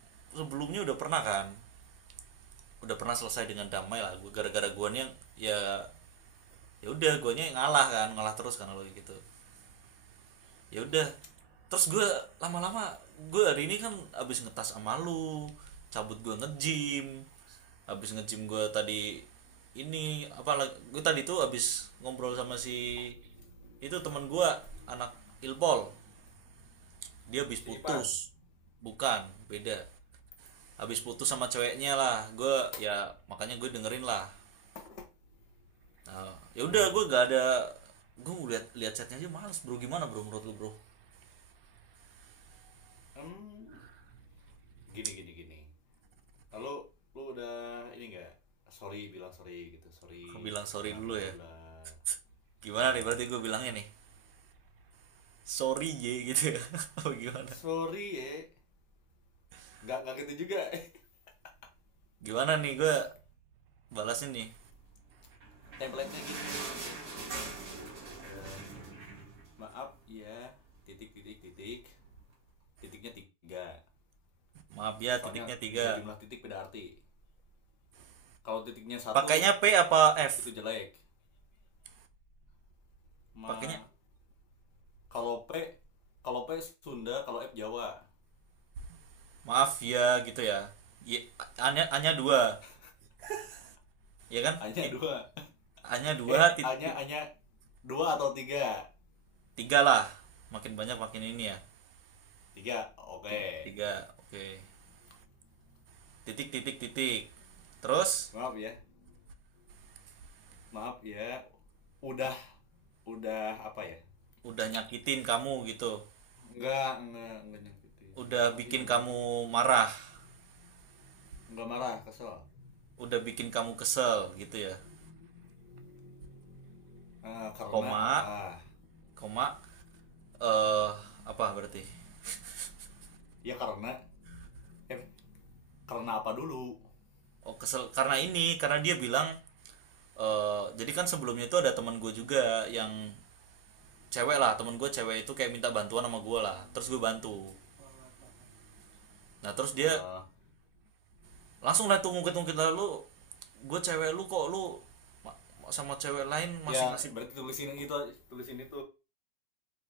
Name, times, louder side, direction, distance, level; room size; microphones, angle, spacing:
voice 1, 0.3-1.6 2.8-5.1 5.4-5.9 6.8-9.2 10.7-11.2 11.7-15.5 15.9-17.2 17.9-19.2 19.8-23.1 23.8-25.1 25.4-25.9 27.3-28.2 28.8-29.8 30.8-34.3 36.1-37.7 38.2-40.7 50.3-51.4 52.1-52.2 52.6-53.9 55.5-57.6 59.5-59.6 62.2-63.1 63.9-64.5 74.7-76.0 79.1-80.5 83.5-83.8 89.4-90.7 91.0-91.2 91.6-92.6 93.2-93.6 94.3-94.6 95.8-96.5 99.6-100.2 100.5-101.6 103.8-104.1 104.3-104.6 106.3-107.2 107.8-108.3 114.4-116.0 118.2-120.2 123.0-124.8 127.7-128.3 129.2-129.6 130.4-132.0 132.2-132.7 137.5-139.4 140.2-143.2 144.1-148.1 149.4-150.0 151.6-153.0 153.6-154.8 155.2-155.3 155.6-156.8, right 8 dB, 75° right, 0.6 m, -31 dB
voice 2, 22.3-24.2 27.6-28.1 34.7-35.1 36.7-36.9 43.2-43.8 44.9-45.6 46.5-46.8 47.1-48.3 48.7-49.7 50.1-51.9 52.8-53.0 56.5-56.6 57.5-58.5 59.8-60.9 62.9-63.0 65.8-67.5 68.2-68.6 69.6-70.5 70.9-71.9 72.8-73.1 73.4-73.8 75.2-76.9 78.4-79.4 80.6-80.9 83.3-83.9 85.1-85.7 86.2-88.0 94.6-95.5 96.1-97.3 97.8-98.9 102.6-103.7 108.3-108.8 110.7-111.4 112.0-112.5 113.1-114.0 114.7-114.8 116.4-118.4 118.6-118.9 120.6-120.7 121.5-122.6 124.8-128.6 128.9-129.2 130.0-130.4 131.9-132.0 133.2-135.2 135.9-136.8 146.6-146.9 149.8-150.2 156.7-158.8, left 5 dB, 50° left, 0.8 m, -39 dB
sound 1, 65.3-70.0 70.4-70.5 70.7-70.9 71.6-71.7, right 3 dB, 10° right, 0.3 m, -42 dB
2.6 x 2.6 x 3.2 m
supercardioid pair, 180°, 29 cm